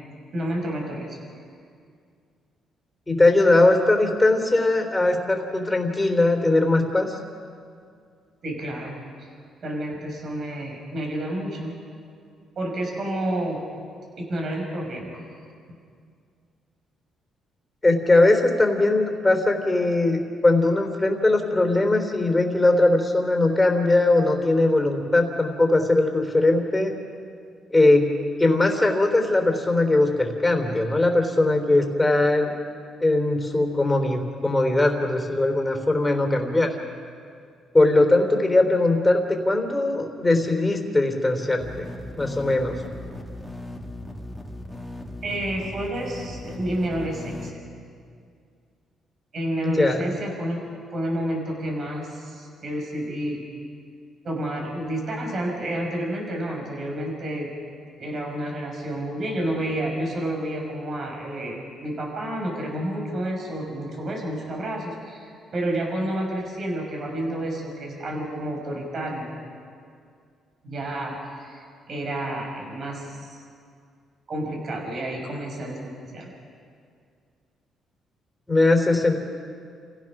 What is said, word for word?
no me tomé todo eso. ¿Y te ha ayudado esta distancia a estar tú tranquila, a tener más paz? Sí, claro, realmente eso me, me ayuda mucho, porque es como ignorar el problema. Es que a veces también pasa que cuando uno enfrenta los problemas y ve que la otra persona no cambia o no tiene voluntad tampoco a hacer algo diferente, eh, quien más se agota es la persona que busca el cambio, no la persona que está en su comodi- comodidad, por decirlo de alguna forma, de no cambiar. Por lo tanto, quería preguntarte, ¿cuándo decidiste distanciarte, más o menos? Eh, fue desde mi adolescencia. En mi Ya, adolescencia fue, fue el momento que más eh, decidí tomar distancia. Ante- anteriormente no, anteriormente era una relación muy bien. Yo no veía, yo solo lo veía como a eh, mi papá, nos queremos mucho eso, muchos besos, muchos abrazos, pero ya cuando va creciendo, que va viendo eso, que es algo como autoritario, ya era eh, más complicado y ahí comencé a distanciarme. me hace sentido.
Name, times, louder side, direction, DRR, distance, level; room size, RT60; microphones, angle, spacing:
voice 1, 0.3-1.2 8.4-9.3 9.6-11.8 12.6-13.6 14.2-15.3 45.2-47.6 49.3-50.6 50.9-53.4 54.2-57.5 58.0-69.3 70.6-73.4 74.3-76.3, right 1 dB, 50° right, 0 dB, 5.7 m, -30 dB
voice 2, 3.1-7.1 17.8-26.9 27.7-28.1 28.4-32.5 33.0-36.7 37.7-41.9 42.2-42.8 49.6-50.0 78.5-79.2, left 2 dB, 15° left, 3 dB, 3.5 m, -20 dB
sound 1, 41.6-47.5, left 1 dB, 5° right, 2.7 m, -38 dB
29.5 x 16.0 x 6.1 m, 2.3 s
cardioid pair, 90°, 0 cm